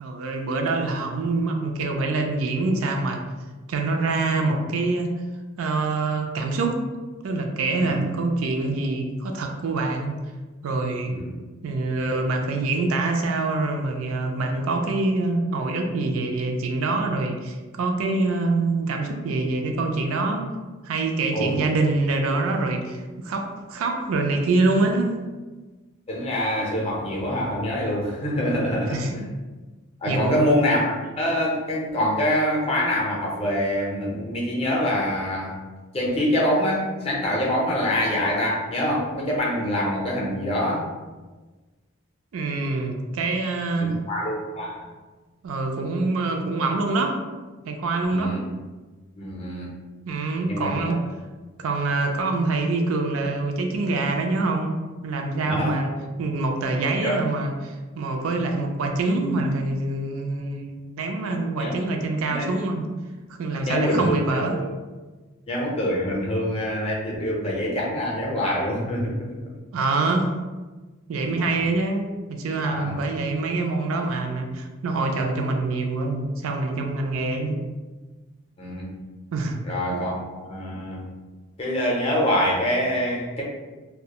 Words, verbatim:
Rồi bữa đó là ông, ông kêu phải lên diễn sao mà cho nó ra một cái ờ, cảm xúc, tức là kể là câu chuyện gì có thật của bạn, rồi ừ, bạn phải diễn tả sao, rồi ờ, bạn có cái hồi ức gì về, về chuyện đó, rồi có cái ờ, cảm xúc gì về cái câu chuyện đó, hay kể chuyện gia Ồ, đình rồi đó, đó rồi khóc khóc rồi này kia luôn á. tính ra sư học nhiều quá à, không nhớ được luôn. À, Nhiều. còn cái môn nào ờ, cái, còn cái khóa nào mà học về mình mình chỉ nhớ là trang trí trái bóng á, sáng tạo trái bóng là ai dạy ta nhớ không, có trái banh làm một cái hình gì đó Ừm, cái ờ, mình khoa luôn à. ờ, cũng ờ, cũng ẩm luôn đó, thầy khoa luôn đó. Ừ. Ừ. Ừ, Nhưng mà còn còn à, có ông thầy đi Cường là trái trứng gà đó nhớ không, làm sao à, mà một tờ giấy nhớ, á, mà mà với lại một quả trứng mà thầy ném quả nhớ trứng ở trên cao nhớ xuống mà làm sao nhớ để mới không bị được, vỡ. nhớ mới cười mình Hương ờ, đem đưa tờ giấy trắng ra nhớ hoài luôn. Ờ, vậy mới hay đấy chứ. Hồi xưa à, bởi vậy mấy cái môn đó mà nó hỗ trợ cho mình nhiều á, sau này trong ngành nghề. Ừ. Rồi còn ờ, cái ờ, nhớ hoài cái cái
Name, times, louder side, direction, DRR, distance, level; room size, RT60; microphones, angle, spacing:
voice 1, 0.0-3.2 3.7-5.2 5.6-6.8 7.2-10.2 10.6-11.2 11.6-20.5 20.8-25.2 28.9-29.1 30.1-30.5 42.3-44.0 45.4-47.2 47.7-48.4 50.1-51.0 51.6-54.8 55.0-62.9 63.3-64.6 69.7-70.3 71.1-77.7 79.3-80.0, right 3 dB, 80° right, 3 dB, 0.4 m, -25 dB
voice 2, 26.1-29.2 30.0-35.6 35.9-40.9 43.8-44.9 48.0-48.4 49.2-49.7 50.4-51.0 55.4-55.8 57.0-57.2 61.6-61.8 62.3-62.5 63.7-64.7 65.5-69.4 72.6-73.0 78.6-78.9 79.6-81.1 81.6-83.4, equal, 30° left, -3 dB, 0.5 m, -25 dB
2.3 x 2.1 x 2.8 m, 1.3 s
head